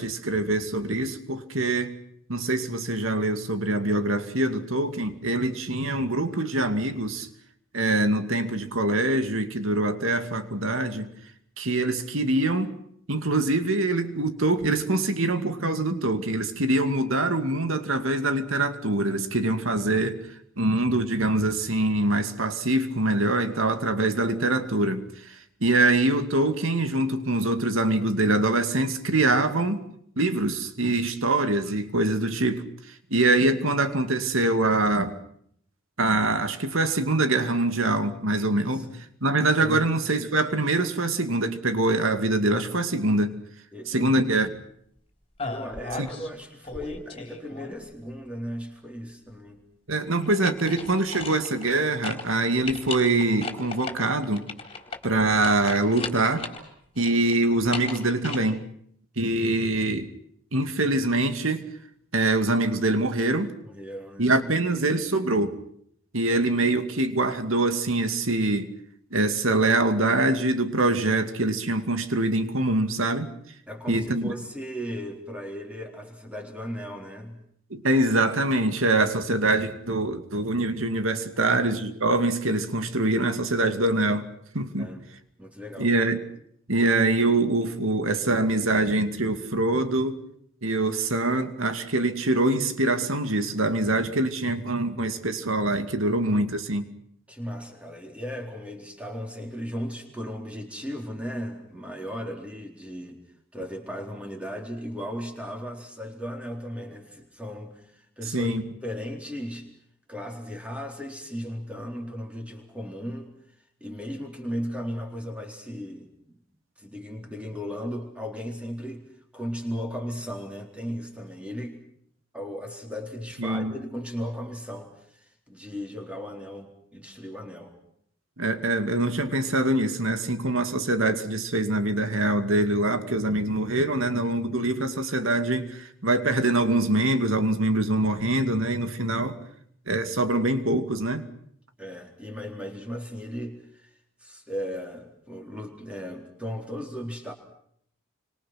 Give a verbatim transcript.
de escrever sobre isso, porque não sei se você já leu sobre a biografia do Tolkien. Ele tinha um grupo de amigos é, no tempo de colégio e que durou até a faculdade, que eles queriam, inclusive ele, o Tolkien, eles conseguiram por causa do Tolkien, eles queriam mudar o mundo através da literatura, eles queriam fazer um mundo, digamos assim, mais pacífico, melhor e tal, através da literatura. E aí o Tolkien, junto com os outros amigos dele adolescentes, criavam livros e histórias e coisas do tipo. E aí quando aconteceu a, a acho que foi a Segunda Guerra Mundial, mais ou menos. Na verdade, agora eu não sei se foi a primeira ou se foi a segunda que pegou a vida dele. Acho que foi a segunda. Segunda Guerra. Ah, é, Sim. eu acho que foi acho que a primeira e a segunda, né? Acho que foi isso também. É, não, pois é, teve, quando chegou essa guerra, aí ele foi convocado para lutar e os amigos dele também. E, infelizmente, é, os amigos dele morreram e apenas ele sobrou. E ele meio que guardou, assim, esse, essa lealdade do projeto que eles tinham construído em comum, sabe? É como e se também... fosse, para ele, a Sociedade do Anel, né? É exatamente, é a sociedade do, do, de universitários, de jovens que eles construíram, é a Sociedade do Anel. É, muito legal. E, é, e aí o, o, o, essa amizade entre o Frodo e o Sam, acho que ele tirou inspiração disso, da amizade que ele tinha com, com esse pessoal lá, e que durou muito, assim. Que massa, cara. E é como eles estavam sempre juntos por um objetivo, né, maior ali, de trazer paz à humanidade, igual estava a Sociedade do Anel também, né? São pessoas Sim. de diferentes classes e raças se juntando por um objetivo comum, e mesmo que no meio do caminho a coisa vai se, se degringolando, alguém sempre continua com a missão, né? Tem isso também. Ele, a sociedade se desfaz, Sim. ele continua com a missão de jogar o anel e destruir o anel. É, é, eu não tinha pensado nisso, né? Assim como a sociedade se desfez na vida real dele lá, porque os amigos morreram, né? Ao longo do livro a sociedade vai perdendo alguns membros, alguns membros vão morrendo, né? E no final é, sobram bem poucos, né? É, e, mas, mas mesmo assim ele é, é, tom, todos os obstáculos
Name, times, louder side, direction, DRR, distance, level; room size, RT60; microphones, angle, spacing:
voice 1, 0.0-2.0 2.3-7.3 7.7-11.1 11.6-12.7 13.1-20.2 20.6-29.8 30.2-32.6 33.1-35.2 36.0-38.9 39.2-43.3 43.9-44.5 46.0-46.1 49.9-54.5 55.0-56.5 57.0-58.6 59.2-60.1 60.5-61.7 62.1-63.5 64.2-65.5 66.1-68.7 69.1-73.3 73.9-74.3 77.7-84.3 84.5-84.9 85.8-86.2 86.7-90.2 90.6-96.8 108.3-108.6 123.4-123.7 128.4-139.4 139.9-141.2, right 2 dB, 80° right, 8 dB, 2.5 m, -24 dB
voice 2, 38.6-39.0 39.6-39.9 43.7-44.1 45.4-49.6 63.6-64.3 73.7-77.4 81.4-81.6 84.8-85.0 85.4-86.0 97.3-103.2 103.5-109.7 110.1-113.3 113.8-116.4 116.8-119.1 119.3-121.8 122.3-127.7 141.8-143.9 144.2-147.3, equal, 5° right, 2 dB, 4.1 m, -36 dB
sound 1, 45.4-46.3 46.6-47.9 50.1-51.8 52.0-52.2 52.6-56.6 57.0-58.4, left 3 dB, 25° left, 4.3 m, -36 dB
29.5 x 26.0 x 6.1 m, 0.68 s
head